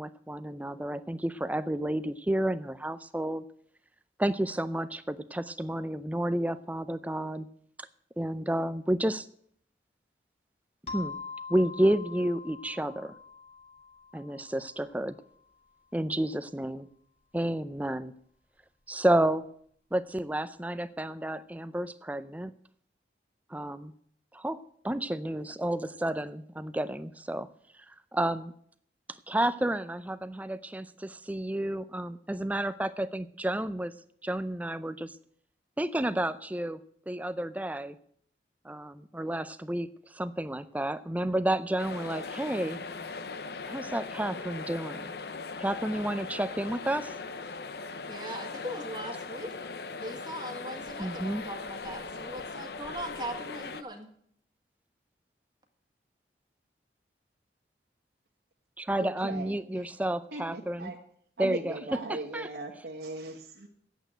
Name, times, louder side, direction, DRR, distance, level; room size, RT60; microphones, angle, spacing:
voice 1, 0.0-3.4 4.2-7.5 8.2-9.3 10.9-11.2 11.5-13.1 14.1-15.2 15.9-16.9 17.3-18.1 18.9-19.5 19.9-22.5 23.5-23.9 24.3-27.5 27.9-28.5 29.3-33.9 34.2-35.2 35.8-36.8 37.1-38.0 38.6-42.8 43.7-45.1 45.6-47.1 51.0-51.4 58.8-60.9 61.4-61.8 62.3-62.5, right 1 dB, 10° right, 13 dB, 0.5 m, -31 dB
sound 1, 10.9-15.3, left 4 dB, 35° left, 1.5 m, -44 dB
Large crowd from above stereo, 41.8-53.8, left 4 dB, 65° left, 0.7 m, -39 dB
voice 2, 48.1-49.5 50.0-54.1, right 1 dB, 25° right, 4 dB, 1.7 m, -40 dB
voice 3, 58.9-59.9 60.3-61.0 61.4-63.7, right 2 dB, 75° right, -2 dB, 1.6 m, -39 dB
9.0 x 8.2 x 9.0 m, 0.65 s
head